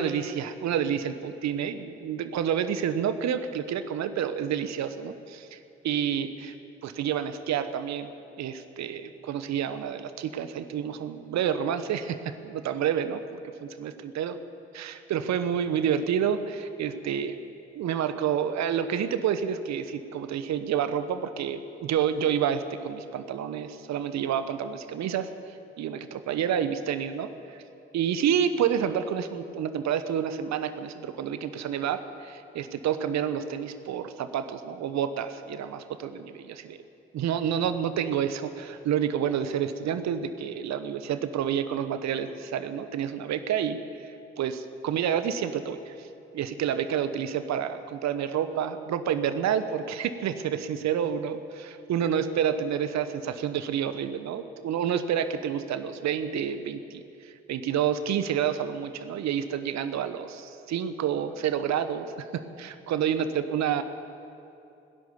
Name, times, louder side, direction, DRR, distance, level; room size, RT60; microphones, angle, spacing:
voice 1, 0.0-5.5 5.8-6.5 6.8-8.1 8.4-14.4 14.7-17.4 17.8-25.3 25.8-27.6 27.9-36.8 37.1-46.1 46.3-63.8, right 8 dB, 65° right, 11 dB, 1.0 m, -29 dB
18.5 x 10.5 x 7.0 m, 2.7 s
hypercardioid pair, 40°, 30 cm